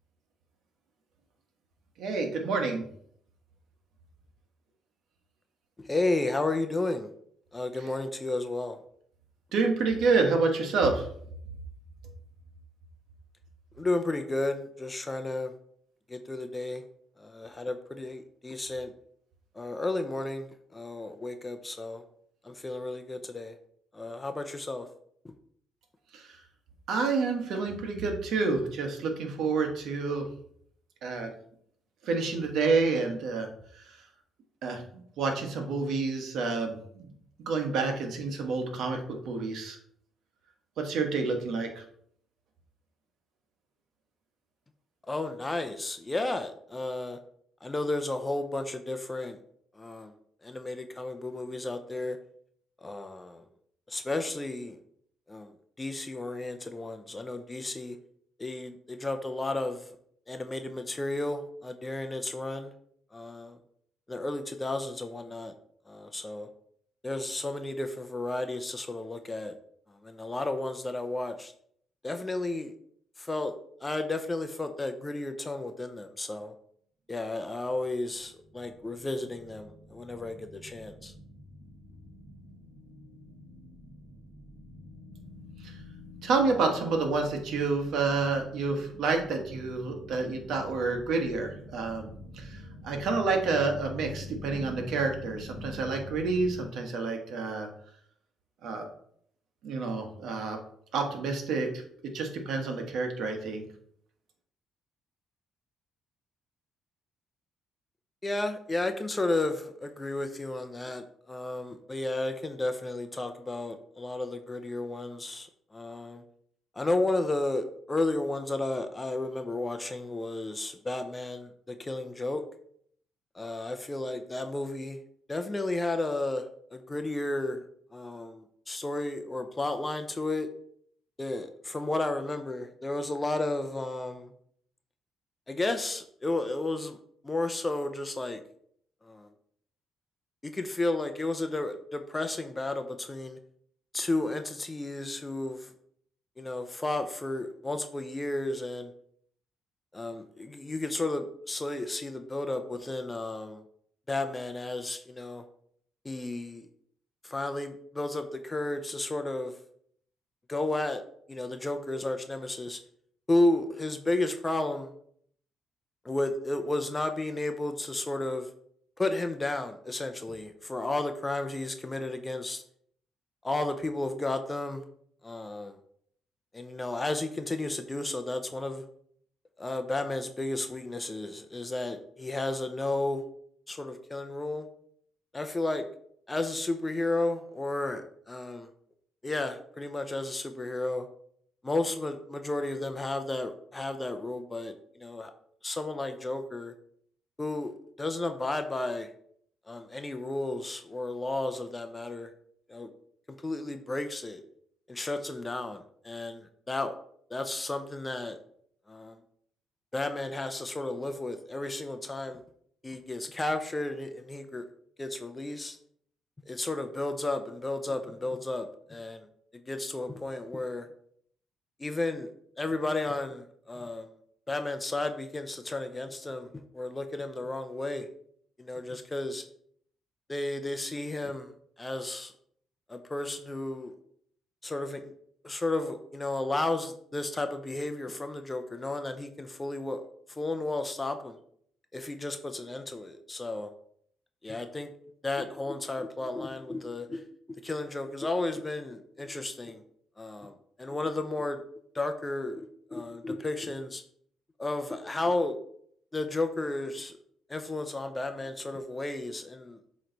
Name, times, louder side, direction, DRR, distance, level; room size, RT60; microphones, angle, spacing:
voice 1, 2.0-2.8 9.5-11.1 26.1-26.4 26.9-30.3 31.0-31.3 32.0-33.5 33.7-33.9 34.6-37.1 37.5-39.8 40.8-41.8 85.6-85.8 86.2-92.1 92.3-97.7 98.6-98.9 99.6-100.6 100.9-103.6, right 4 dB, 75° right, 3 dB, 1.3 m, -29 dB
voice 2, 5.8-7.1 7.5-8.8 13.8-15.5 16.1-16.8 17.2-18.9 19.5-22.0 22.4-23.6 23.9-24.9 45.1-47.2 47.6-49.4 49.7-50.1 50.4-52.2 52.8-53.5 53.9-54.8 55.3-55.5 55.8-58.0 58.4-60.0 60.3-62.7 63.1-63.6 64.1-65.5 65.9-66.5 67.0-69.5 69.9-71.5 72.0-72.7 73.2-73.5 73.8-76.5 77.1-81.1 108.2-116.2 116.7-122.4 123.3-125.0 125.3-127.6 127.9-130.5 131.2-134.3 135.5-137.0 137.2-138.4 139.0-139.3 140.4-143.4 143.9-145.7 146.4-148.9 149.9-153.6 154.1-155.4 156.0-156.7 157.2-159.5 160.5-161.0 161.3-162.8 163.3-164.9 166.0-168.5 169.0-172.6 173.4-174.8 175.2-175.8 176.5-178.8 179.6-183.2 183.7-184.7 185.3-185.8 186.3-188.7 189.2-191.1 191.6-195.3 195.6-196.7 197.4-199.1 199.7-202.3 202.7-202.9 203.4-204.4 204.9-206.9 207.3-208.4 208.9-209.2 209.9-212.4 212.8-214.7 215.0-215.8 216.5-219.3 219.5-220.9 221.8-222.3 222.6-224.1 224.5-228.1 228.6-229.4 230.3-231.5 231.8-232.3 232.9-233.9 234.6-235.1 235.4-241.4 241.9-243.7 244.4-244.9 245.2-247.2 247.5-249.8 250.2-251.6 251.9-254.0 254.6-255.6 256.1-257.1 257.5-259.8, left 2 dB, 20° left, 7 dB, 0.6 m, -33 dB
sound 1, 78.1-96.6, left 1 dB, 40° right, 1.4 m, -47 dB
7.5 x 3.2 x 3.9 m, 0.64 s
cardioid pair, 85°, 0 cm